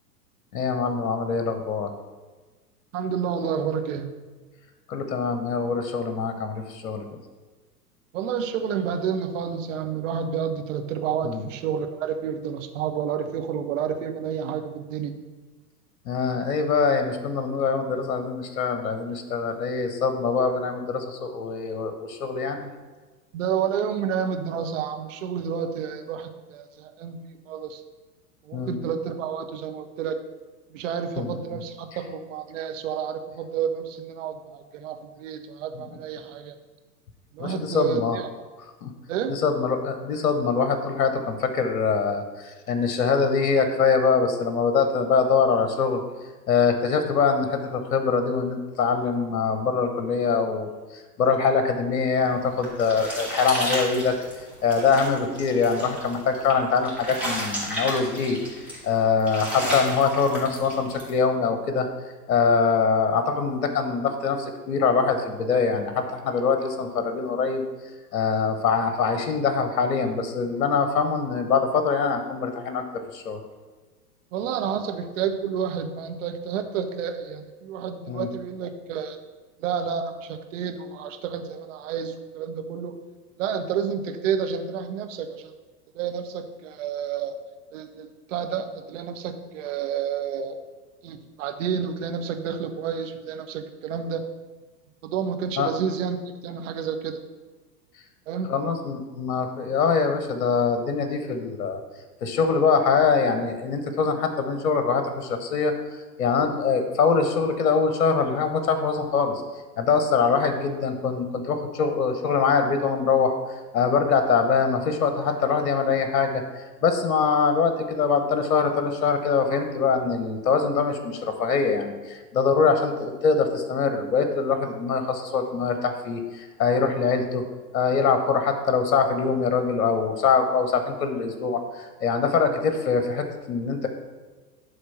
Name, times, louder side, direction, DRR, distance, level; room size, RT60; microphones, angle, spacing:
voice 1, 0.5-1.9 4.9-7.1 11.2-11.4 16.1-22.7 28.5-28.8 31.2-31.3 35.7-35.8 37.4-38.2 38.8-38.9 39.3-46.0 46.5-58.4 58.8-61.9 62.3-67.6 68.1-72.8 73.1-73.4 78.1-78.3 95.6-95.7 98.5-101.8 102.2-109.4 109.8-113.3 113.7-127.4 127.7-133.9, left 5 dB, 55° left, 7 dB, 1.1 m, -23 dB
voice 2, 2.9-4.1 8.1-15.1 23.3-27.8 28.5-30.2 30.7-36.5 37.3-38.3 39.1-39.3 74.3-79.2 79.6-82.9 83.4-85.6 85.9-87.4 87.7-90.6 91.0-94.2 95.0-96.2 96.4-97.2 98.3-98.5, right 7 dB, 50° right, 7 dB, 1.0 m, -30 dB
sound 1, 52.2-61.1, equal, 5° right, 2.8 m, -33 dB
10.5 x 3.6 x 5.7 m, 1.3 s
figure-of-eight pair, 100°, 48 cm